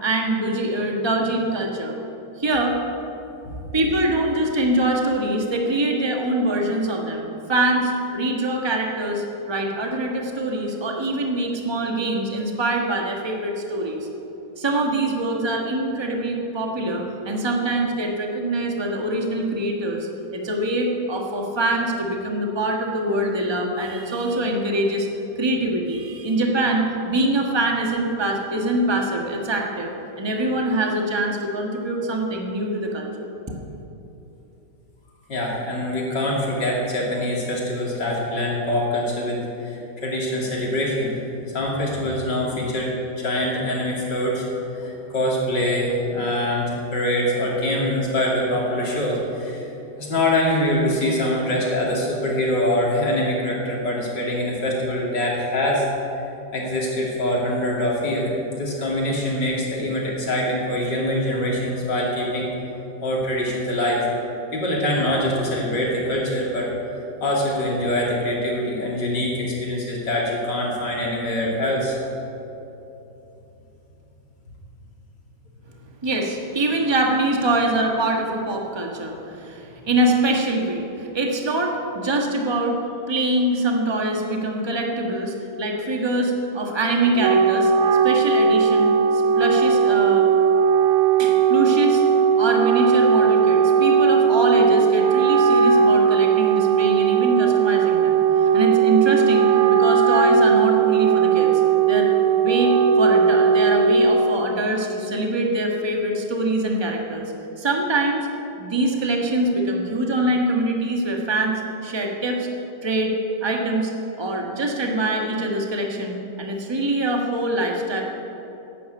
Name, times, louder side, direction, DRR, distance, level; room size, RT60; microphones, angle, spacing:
voice 1, 0.0-2.0 2.4-2.8 3.7-14.1 14.6-25.1 25.4-29.9 30.2-33.3 76.0-82.8 83.1-87.7 88.0-90.3 91.2-92.0 92.4-101.5 101.9-102.1 102.4-107.3 107.6-108.3 108.6-112.5 112.8-113.1 113.4-113.9 114.2-118.0, right 1 dB, 15° right, 1 dB, 1.2 m, -24 dB
voice 2, 35.3-41.2 41.5-44.4 44.7-49.6 50.0-55.8 56.5-62.5 63.0-64.0 64.5-66.7 67.2-71.9, left 1 dB, 85° left, -3 dB, 3.4 m, -24 dB
Wind instrument woodwind instrument, 87.0-104.4, right 6 dB, 55° right, 1.0 m, -18 dB
12.0 x 9.2 x 8.3 m, 3.0 s
omnidirectional pair, 1.8 m